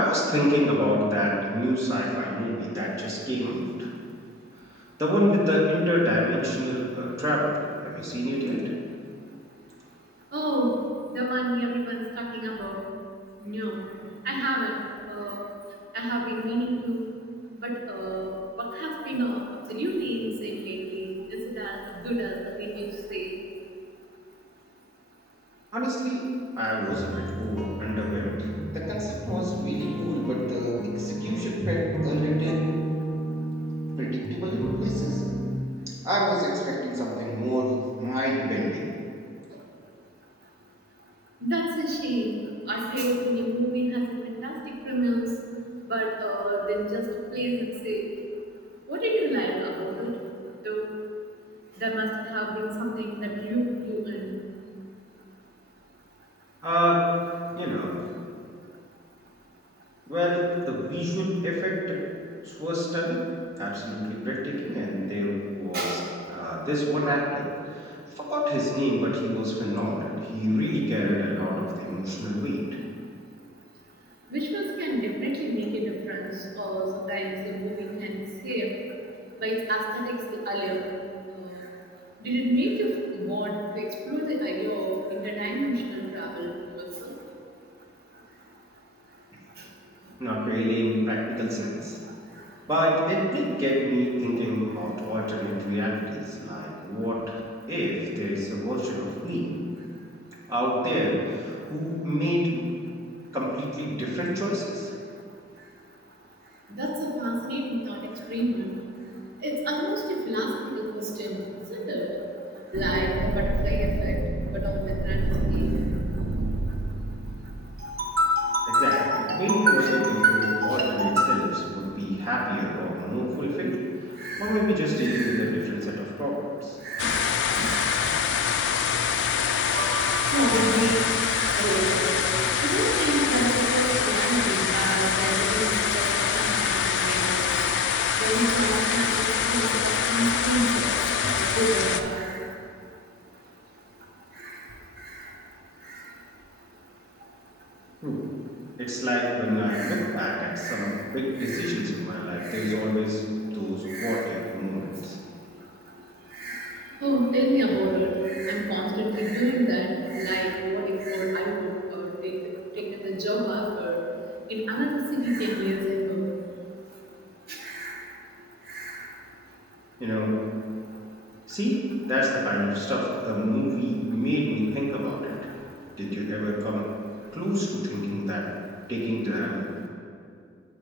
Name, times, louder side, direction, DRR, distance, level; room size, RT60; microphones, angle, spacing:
voice 1, 0.0-3.9 4.7-7.5 7.8-8.7 25.7-26.2 26.6-32.7 34.0-35.2 35.9-38.9 56.6-57.0 57.5-57.9 60.1-62.0 62.4-63.3 63.6-66.0 66.3-72.7 90.2-92.0 92.6-97.4 97.7-99.6 100.5-102.6 103.3-104.9 118.8-118.9 119.3-126.8 148.0-148.3 148.8-153.2 153.5-155.2 170.0-170.6 171.5-171.8 172.1-175.3 176.0-176.8 177.3-178.5 178.9-179.7, equal, 20° right, -6 dB, 1.3 m, -27 dB
voice 2, 10.3-10.7 11.1-12.8 13.4-13.8 14.2-14.8 15.1-15.4 15.9-17.1 17.6-18.3 18.6-19.4 19.7-21.1 21.6-23.3 41.4-42.4 42.7-44.5 44.8-45.3 45.9-47.0 47.3-48.1 48.9-50.1 50.6-50.9 51.8-54.3 65.7-66.0 74.3-78.7 79.4-80.9 81.3-81.6 82.2-87.1 106.7-108.0 108.3-108.7 109.4-111.4 111.7-112.1 112.7-114.2 114.5-115.7 117.8-121.4 124.2-124.7 125.0-125.6 126.8-128.1 129.7-131.0 131.3-132.1 132.6-137.7 138.2-140.9 141.2-142.4 144.4-144.6 145.0-145.3 145.9-146.0 149.7-150.1 150.6-151.0 151.4-151.8 152.4-152.8 153.9-154.3 156.3-156.7 157.0-162.4 162.8-164.0 164.5-166.3 167.5-168.0 168.7-169.1, right 1 dB, 60° right, -1 dB, 1.1 m, -28 dB
sound 1, 26.9-35.5, right 1 dB, ahead, 0.5 m, -31 dB
sound 2, 112.7-118.1, right 2 dB, 80° right, 0.5 m, -27 dB
sound 3, 127.0-142.0, left 7 dB, 90° left, 0.3 m, -25 dB
7.9 x 3.4 x 4.9 m, 2.3 s
head